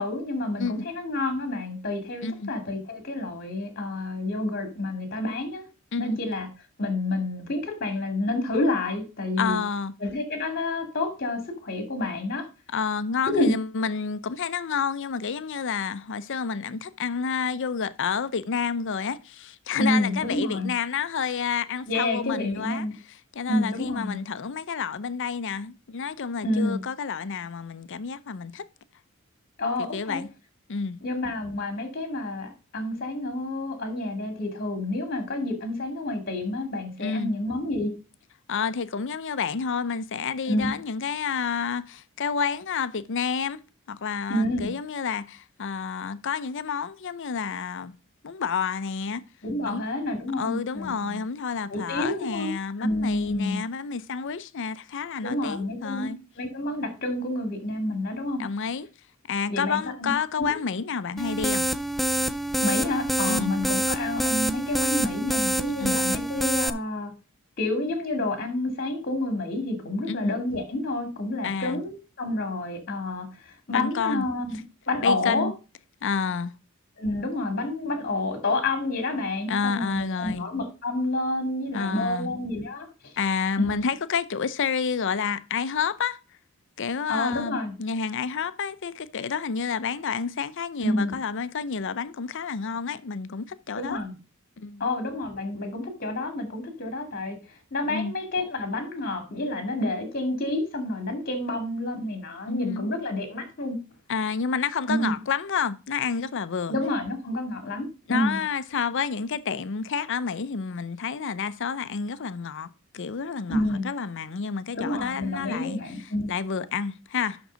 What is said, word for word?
Ừ, nhưng mà mình cũng Ừm. thấy nó ngon á bạn, tùy theo chắc Ừm. là tùy theo cái loại, ờ, yogurt mà người ta bán á, nên Ừm. chỉ là mình mình khuyến khích bạn là nên thử lại, tại vì Ờ. mình thấy cái đó nó tốt cho sức khỏe của bạn đó. Ờ, ngon thì mình cũng thấy nó ngon, nhưng mà, kiểu, giống như là, hồi xưa mình cũng thích ăn, a, yogurt ở Việt Nam rồi á, cho nên là Ừm, cái đúng vị Việt rồi. Nam nó hơi, a, ăn sâu Yeah, vô cái vị mình Việt quá, Nam. cho nên là Ừm, đúng khi mà rồi. mình thử mấy cái loại bên đây nè, nói chung là chưa Ừm. có cái loại nào mà mình cảm giác là mình thích cả, Ồ, kiểu, ô kiểu vậy. kê. Ừm. Nhưng mà ngoài mấy cái mà ăn sáng ở ở nhà ra thì thường nếu mà có dịp ăn sáng ở ngoài tiệm á, bạn sẽ ăn Ừm. những món gì? Ờ, thì cũng giống như bạn thôi, mình sẽ đi đến Ừm. những cái, a, cái quán, a, Việt Nam, hoặc là, kiểu, Ừm. giống như là, ờ, có những cái món giống như là bún bò nè, Bún bò hổng Huế nè, đúng ừ, hông? đúng Rồi rồi, hổng thôi là hủ phở tiếu, đúng nè, hông? bánh mì Ừm. nè, bánh mì sandwich nè, khá là nổi Đúng rồi, tiếng mấy cái rồi. mấy cái món đặc trưng của người Việt Nam mình đó, đúng hông? Đồng ý. À, Vậy có bạn món thích có có ừm quán hứm. Mỹ nào bạn hay đi hông? Mỹ hả? Ờ, mình Ừm. cũng có ăn ăn mấy cái quán Mỹ nè, giống như là mấy cái, a, kiểu, giống như đồ ăn sáng của người Mỹ thì cũng rất là Ừm. đơn giản thôi, cũng là À. trứng, xong rồi, ờ, bánh, ơ, Bacon, bánh bacon, ổ. ờ. Ừm, đúng rồi, bánh bánh ổ tổ ong vậy đó bạn, Ờ, xong rồi ờ, người ta rồi. bỏ mật ong lên với Ờ. lại bơ lên gì đó. À, Ừm. mình thấy có cái chuỗi series gọi là IHOP á, kiểu, Ờ, đúng ơ, rồi. nhà hàng IHOP á, cái cái kiểu đó hình như là bán đồ ăn sáng khá nhiều và có Ừm. loại bánh có nhiều loại bánh cũng khá là ngon ấy, mình cũng thích chỗ Đúng đó. rồi. Ừm. Ờ, đúng rồi, bạn bạn cũng thích chỗ đó, mình cũng thích chỗ đó tại nó bán Ừm. mấy cái mà bánh ngọt với lại nó để trang trí xong rồi đánh kem bông lên này nọ, nhìn Ừm. cũng rất là đẹp mắt luôn. À, nhưng mà nó không có ngọt Ừm. lắm, phải hông? Nó ăn rất là vừa. Đúng rồi, nó không có ngọt lắm. Nó Ừm. so với những cái tiệm khác ở Mỹ thì mình thấy là đa số là ăn rất là ngọt, kiểu, rất là ngọt hoặc rất Ừm. là mặn, nhưng mà cái Đúng chỗ rồi, đó mình đồng nó ý với lại bạn. Ừm. lại vừa ăn ha.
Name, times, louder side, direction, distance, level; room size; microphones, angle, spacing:
voice 1, 0.0-5.7 6.0-6.5 6.8-9.6 10.0-12.5 13.3-13.5 19.8-20.7 21.9-22.9 23.5-24.2 26.4-26.8 29.6-30.2 31.0-37.9 40.5-40.7 44.3-44.7 49.4-51.2 51.7-52.5 52.8-53.6 55.2-56.1 56.4-58.4 59.5-60.1 60.4-60.6 62.6-67.1 67.6-75.5 77.0-83.1 83.6-83.7 87.1-87.7 90.8-91.2 93.7-94.1 94.8-97.4 97.7-103.8 104.9-105.2 106.7-108.4 113.5-113.9 114.7-116.3, left 2 dB, 45° left, 2.4 m, -29 dB
voice 2, 9.4-9.9 12.7-22.9 23.3-28.7 29.8-30.3 30.7-31.0 37.0-37.3 38.5-43.6 43.9-47.9 48.2-49.3 49.7-49.8 50.4-56.2 58.4-58.9 59.3-61.6 63.2-63.5 65.7-66.0 70.1-70.3 71.4-71.8 73.7-74.3 75.0-75.5 76.0-76.5 79.5-80.5 81.7-82.3 83.2-86.2 86.8-94.0 94.6-94.8 97.9-98.1 102.5-102.9 104.1-106.7 108.1-115.8 116.3-117.4, left 6 dB, 60° left, 0.6 m, -29 dB
sound 1, 61.2-66.7, right 1 dB, ahead, 0.3 m, -26 dB
6.5 x 6.2 x 6.2 m
head